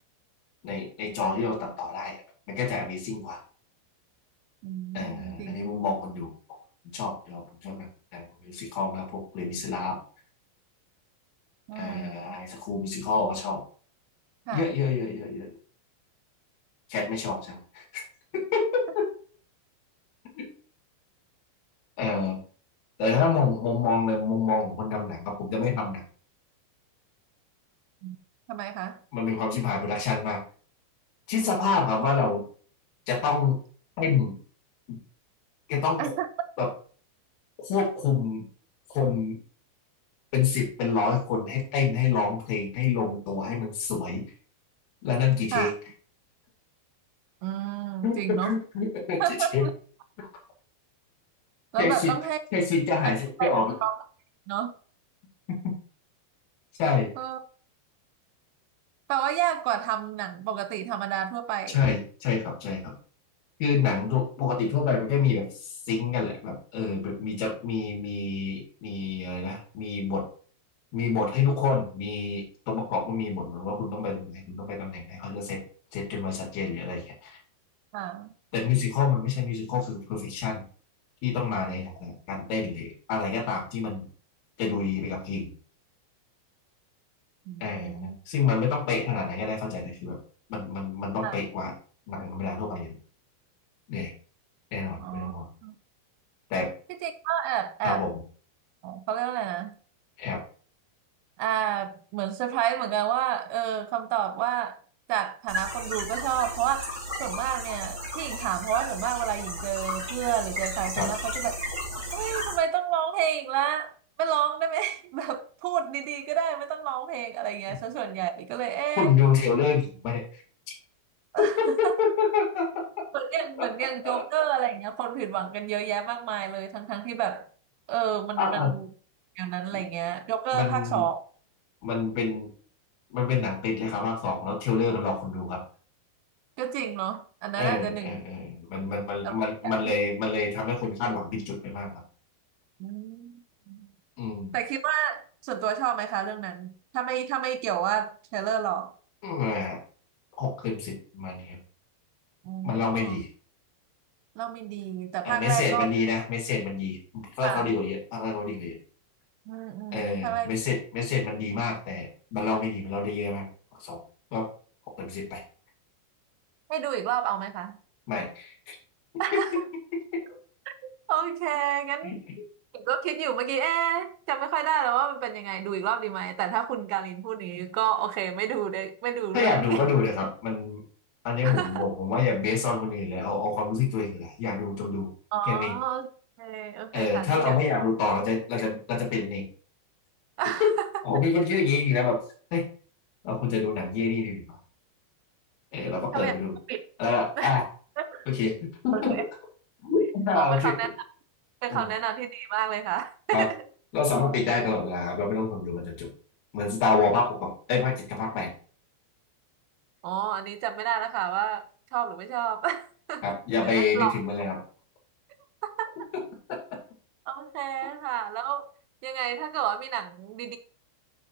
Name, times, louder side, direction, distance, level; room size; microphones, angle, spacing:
voice 1, 0.6-2.2 2.5-3.4 4.9-6.3 6.9-10.0 11.8-13.6 14.5-15.5 16.9-18.0 18.3-19.1 20.4-20.5 22.0-22.4 23.0-26.0 29.1-30.4 31.3-32.4 33.1-33.6 34.0-34.4 34.9-35.0 35.7-36.1 36.6-36.7 37.6-38.4 38.9-39.4 40.3-44.2 45.0-45.7 48.0-49.7 50.2-50.3 51.8-52.2 52.5-53.7 56.8-57.1 61.7-63.0 63.6-70.2 70.9-75.6 75.9-77.4 78.5-80.6 81.2-84.1 84.6-85.5 87.6-90.2 90.5-91.7 92.1-93.0 93.9-94.1 94.7-95.5 96.5-96.7 97.8-98.2 100.2-100.4 111.0-111.1 117.7-117.8 119.0-120.4 121.4-122.7 123.6-123.7 124.0-124.2 128.4-128.7 129.7-129.8 130.5-131.0 131.8-132.5 133.1-135.6 137.6-142.0 144.2-144.6 149.2-149.8 150.4-151.6 152.6-153.3 155.3-158.8 159.9-163.5 163.8-164.0 164.3-164.5 165.0-165.4 168.1-168.8 169.3-169.4 172.0-172.2 179.3-180.8 181.3-185.1 185.5-185.8 186.9-189.5 190.6-190.7 191.0-192.2 192.5-192.6 193.2-194.6 195.7-196.5 197.0-197.6 198.3-199.3 199.8-200.8 201.7-201.9 203.3-203.5 203.9-206.1 206.5-208.5 213.2-214.6, left 5 dB, 85° left, 4.8 m, -27 dB
voice 2, 4.6-5.6 11.7-12.4 14.5-14.8 28.0-28.2 28.5-29.0 36.0-36.3 45.5-45.7 47.4-48.6 49.2-49.7 51.7-52.4 53.0-53.1 53.4-53.5 53.8-54.0 54.5-54.7 57.2-57.4 59.1-61.8 77.9-78.3 87.5-88.2 91.2-91.4 95.0-95.3 95.6-95.8 96.9-98.1 98.8-99.8 101.4-104.8 105.1-106.9 107.2-111.6 112.1-113.9 114.2-119.1 121.3-122.0 123.1-127.5 127.9-128.9 129.4-131.2 136.6-138.2 138.8-138.9 139.2-139.4 139.6-139.9 142.8-143.9 144.5-148.9 152.4-153.2 154.4-155.9 157.4-157.7 159.5-160.5 166.7-167.8 169.2-169.5 170.7-172.2 172.7-179.8 181.4-181.9 185.3-186.1 186.4-187.6 190.4-191.0 196.1-196.3 196.7-196.8 197.4-197.5 198.0-198.3 198.9-199.2 200.4-200.9 201.6-203.6 210.0-211.7 211.9-213.4 213.6-214.1 215.6-216.1 217.3-218.7 219.0-220.6, right 11 dB, 90° right, 3.2 m, -30 dB
sound 1, 105.5-112.6, equal, 15° right, 3.8 m, -34 dB
9.9 x 7.4 x 2.9 m
omnidirectional pair, 5.6 m